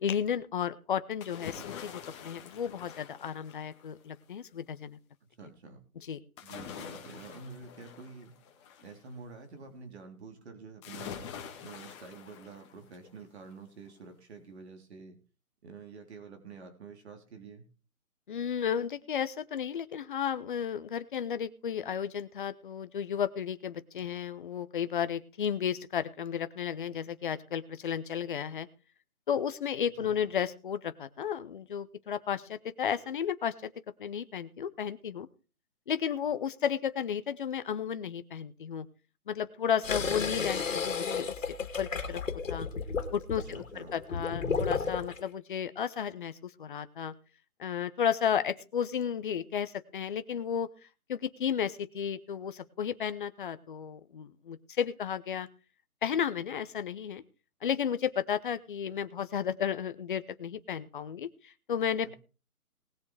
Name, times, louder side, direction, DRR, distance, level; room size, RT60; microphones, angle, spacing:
voice 1, 0.0-5.0 6.1-6.2 18.3-28.7 29.3-33.7 34.0-35.3 35.9-38.9 39.3-41.3 41.8-42.2 42.5-42.7 43.1-47.1 47.6-50.7 51.1-55.5 56.0-57.2 57.6-62.1, left 8 dB, 35° left, 13 dB, 0.9 m, -33 dB
sound 1, 1.2-4.0 6.4-9.0 10.8-13.1 13.5-13.6, left 7 dB, 20° left, 1.8 m, -45 dB
voice 2, 5.2-5.8 6.4-8.3 8.8-11.2 11.6-15.2 15.6-17.7 29.9-30.3 43.4-44.0, right 4 dB, 50° right, 5 dB, 3.7 m, -48 dB
sound 2, 39.8-45.2, left 5 dB, 60° left, 2.7 m, -33 dB
19.5 x 6.9 x 4.8 m, 0.34 s
figure-of-eight pair, 150°, 43 cm